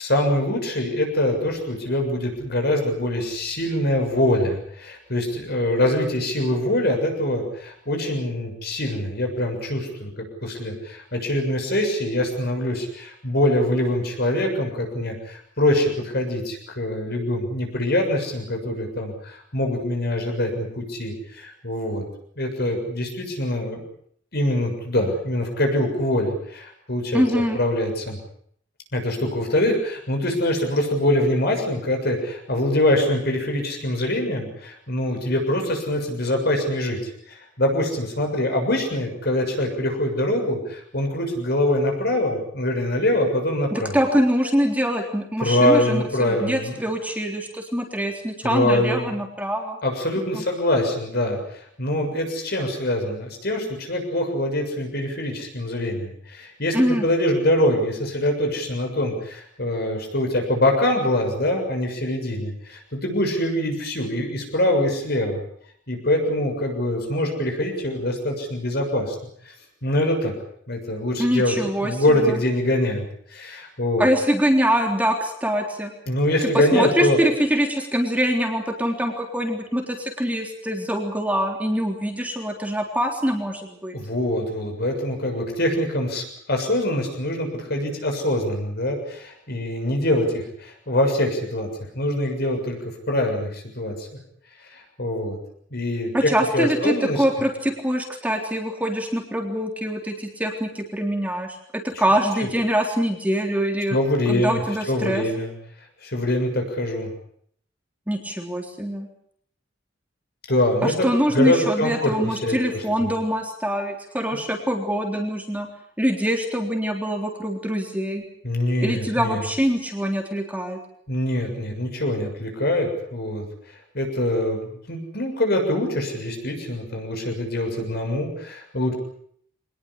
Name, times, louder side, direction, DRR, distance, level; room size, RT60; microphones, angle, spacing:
voice 1, 0.0-22.0 22.4-23.8 24.3-27.2 27.5-28.2 28.9-37.0 37.3-43.9 45.4-46.7 48.4-49.1 49.8-65.4 65.9-69.2 69.8-70.3 70.7-71.5 71.8-73.0 73.3-74.1 76.1-77.2 83.9-91.7 92.0-94.1 94.7-95.4 95.7-97.2 102.4-102.5 103.9-105.5 106.0-107.1 110.5-113.1 118.4-119.4 121.1-123.4 123.9-128.9, left 1 dB, 55° left, 4 dB, 7.0 m, -24 dB
voice 2, 27.1-27.6 43.7-49.8 50.3-50.4 56.7-57.1 71.2-72.4 74.0-75.9 76.5-84.0 96.1-104.0 104.3-105.2 108.1-109.1 110.8-115.7 116.0-118.2 118.8-120.8, equal, 10° right, 2 dB, 3.6 m, -24 dB
24.5 x 20.0 x 8.3 m, 0.65 s
head